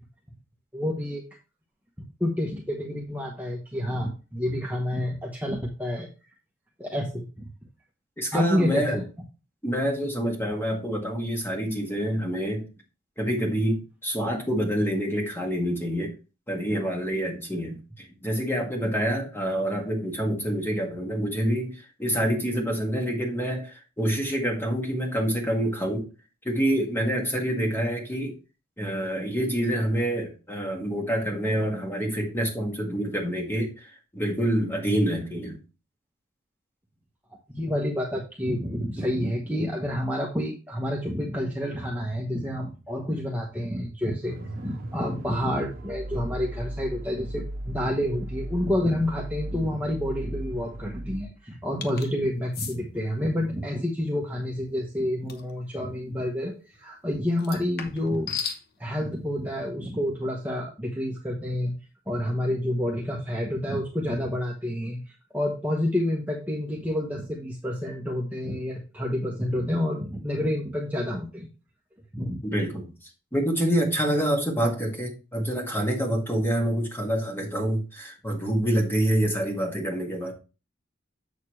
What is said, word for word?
वो भी एक फूड टेस्ट कैटेगरी में आता है कि हाँ, ये भी खाना है, अच्छा लगता है, ऐसे। इसका आपको क्या मैं लगता है? मैं जो समझ पाया हूँ, मैं आपको बताऊँ, ये सारी चीज़ें हमें कभी-कभी स्वाद को बदल लेने के लिए खा लेनी चाहिए, तभी हमारे लिए अच्छी हैं। जैसे कि आपने बताया अ, और आपने पूछा मुझसे मुझे क्या पसंद है, मुझे भी ये सारी चीज़ें पसंद है, लेकिन मैं कोशिश ये करता हूँ कि मैं कम से कम खाऊँ, क्योंकि मैंने अक्सर ये देखा है कि अ, ये चीज़ें हमें अ, मोटा करने और हमारी फ़िटनेस को हमसे दूर करने के बिल्कुल अधीन रहती हैं। ये वाली बात आपकी सही है कि अगर हमारा कोई हमारा जो कोई कल्चरल खाना है, जैसे हम और कुछ बनाते हैं, जैसे अ, पहाड़ में जो हमारे घर साइड होता है, जैसे दालें होती हैं, उनको अगर हम खाते हैं तो वो हमारी बॉडी पे भी वर्क करती हैं और पॉजिटिव इम्पैक्ट्स भी दिखते हैं हमें। बट ऐसी चीज़ को खाने से, जैसे मोमो, चाउमीन, बर्गर, अ, ये हमारी जो हेल्थ को होता है उसको थोड़ा-सा डिक्रीज़ करते हैं और हमारी जो बॉडी का फैट होता है उसको ज़्यादा बढ़ाते हैं। और पॉजिटिव इम्पैक्ट इनके केवल दस से बीस परसेंट होते हैं या तीस परसेंट होते हैं और नेगेटिव इम्पैक्ट ज़्यादा होते हैं। बिल्कुल। मेरे को चलिए अच्छा लगा आपसे बात करके। अब ज़रा खाने का वक़्त हो गया है, मैं कुछ खाना खा लेता हूँ और भूख भी लग गई है ये सारी बातें करने के बाद।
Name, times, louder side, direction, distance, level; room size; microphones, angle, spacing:
voice 1, 0.7-1.2 2.2-6.1 6.8-7.4 8.3-9.0 37.5-58.4 58.8-61.7 62.1-71.5 72.1-72.4, left 1 dB, 10° right, 0.9 m, -29 dB
voice 2, 8.2-9.0 9.6-12.6 13.2-16.1 16.5-26.1 26.4-28.3 28.8-35.6 72.4-80.3, equal, 10° left, 1.8 m, -27 dB
sound 1, 44.2-51.2, right 1 dB, 50° right, 1.1 m, -37 dB
sound 2, 51.8-52.1 52.5-52.8 55.3-55.5 57.4-58.6, left 7 dB, 55° left, 0.9 m, -34 dB
7.2 x 6.6 x 3.2 m
head